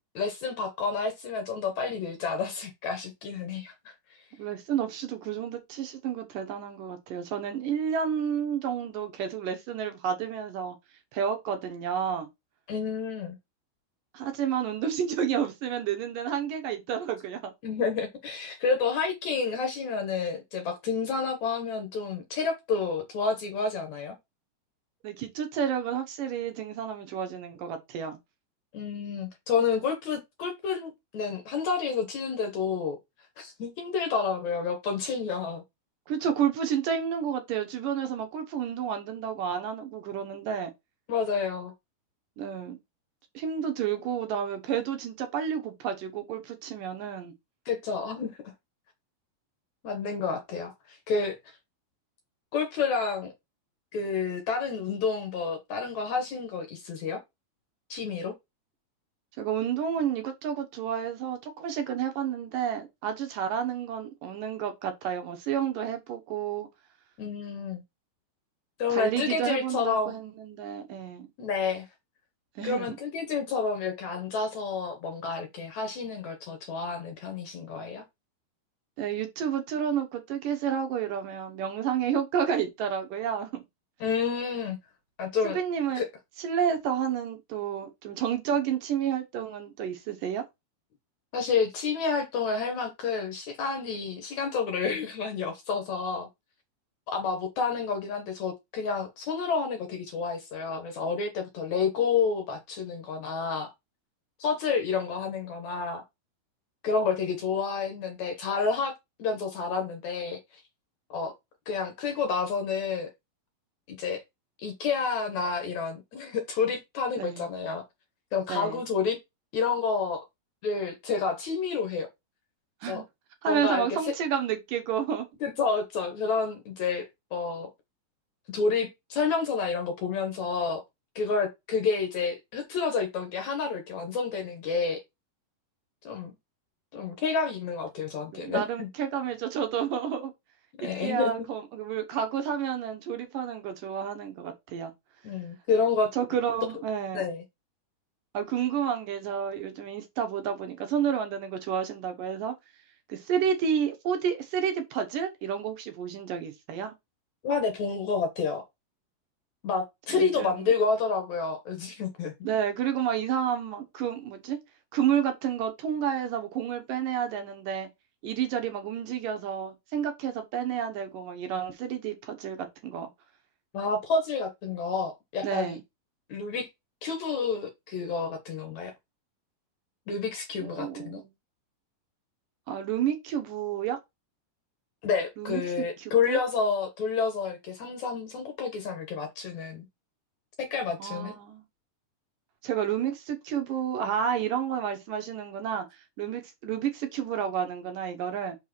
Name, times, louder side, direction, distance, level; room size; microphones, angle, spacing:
voice 1, 0.2-3.9 12.7-13.4 17.6-24.2 28.7-33.0 33.4-35.6 41.1-41.7 47.7-48.3 49.8-51.6 52.5-53.3 53.9-57.2 57.9-58.3 67.2-67.8 68.8-70.2 71.4-71.9 72.6-78.0 84.0-84.8 85.2-85.6 86.0-86.1 91.3-96.3 97.1-103.7 104.4-106.0 106.8-108.9 109.2-110.6 111.1-111.3 111.7-113.1 113.9-114.2 114.6-117.8 118.3-119.2 119.5-120.2 120.6-122.1 122.9-123.0 123.5-124.0 125.4-127.7 128.5-130.8 131.2-135.0 136.0-136.3 136.9-138.9 140.8-141.3 145.2-146.1 147.1-147.4 157.4-158.6 159.6-162.3 173.7-175.8 176.3-176.7 177.0-178.9 180.1-181.2 185.0-189.9 190.6-191.3, left 5 dB, 65° left, 2.0 m, -29 dB
voice 2, 4.4-10.8 11.1-12.3 14.1-17.5 25.0-28.2 36.1-40.7 42.4-42.8 43.3-47.3 59.4-66.7 68.9-71.3 72.6-72.9 79.0-83.6 85.4-86.0 86.4-90.4 117.2-117.5 118.5-118.8 122.8-123.0 123.4-125.3 138.3-140.3 140.8-144.9 146.1-147.2 148.3-152.6 153.1-156.9 160.1-160.7 162.4-164.6 164.9-167.9 168.2-173.1 175.4-175.8 180.6-181.3 182.7-184.0 185.4-186.4 191.0-191.6 192.6-198.6, right 8 dB, 70° right, 2.5 m, -30 dB
5.7 x 4.6 x 5.9 m
omnidirectional pair, 4.4 m